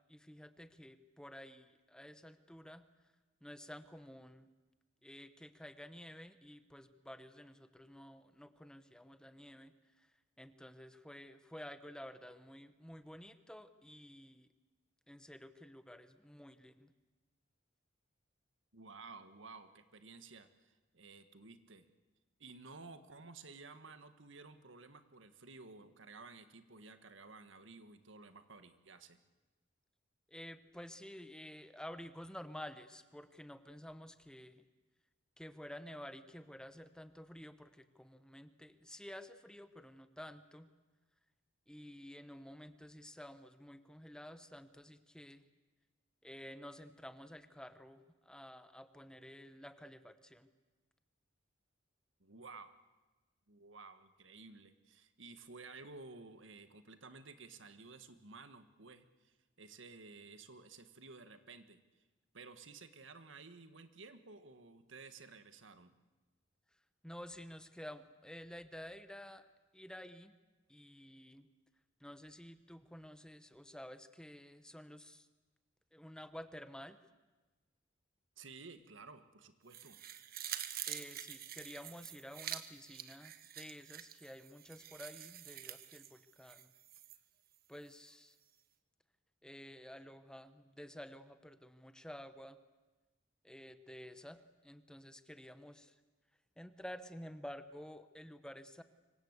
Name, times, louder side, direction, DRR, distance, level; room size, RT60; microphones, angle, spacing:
voice 1, 0.1-2.8 3.4-4.5 5.0-10.1 10.4-14.5 15.1-16.9 30.3-34.7 35.4-40.7 41.7-45.5 46.2-50.5 67.0-69.4 69.7-70.3 70.7-71.5 72.0-75.3 75.9-77.0 80.9-86.7 87.7-88.4 89.4-92.6 93.4-96.0 96.6-98.8, equal, 5° left, 11 dB, 0.9 m, -51 dB
voice 2, 18.7-21.9 22.4-29.2 52.2-52.8 53.5-61.8 62.3-66.0 78.4-80.0, right 4 dB, 75° right, 10 dB, 1.6 m, -54 dB
sound 1, 79.7-87.2 87.5-87.6, right 10 dB, 50° right, 1.3 m, -47 dB
26.0 x 23.5 x 8.2 m, 1.2 s
head